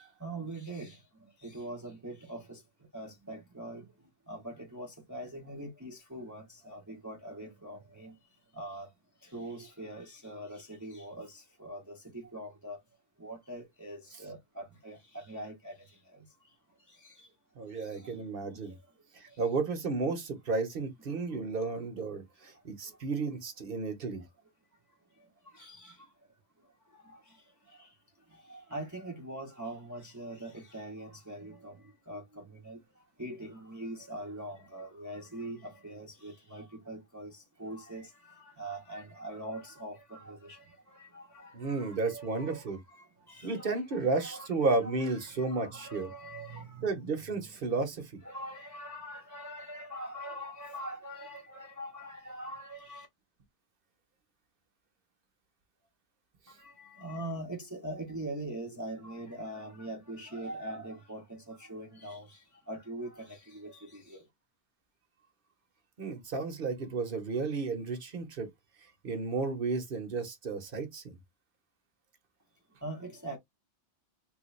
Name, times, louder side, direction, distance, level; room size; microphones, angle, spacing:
voice 1, 0.2-1.0 1.4-2.6 2.9-3.8 4.3-8.2 8.6-8.9 9.2-12.8 13.2-15.7 17.0-17.1 17.9-18.2 25.5-26.0 27.1-27.2 28.5-31.7 32.1-32.8 33.2-38.1 38.4-40.6 40.9-42.7 43.3-46.9 47.6-47.7 48.2-53.1 56.6-62.4 62.7-64.2 72.8-73.4, right 1 dB, 15° right, 0.9 m, -42 dB
voice 2, 17.6-18.7 19.1-24.2 41.5-42.8 43.4-46.1 46.8-48.2 66.0-68.5 69.0-71.2, right 3 dB, 55° right, 1.2 m, -33 dB
3.4 x 2.4 x 3.2 m
omnidirectional pair, 1.2 m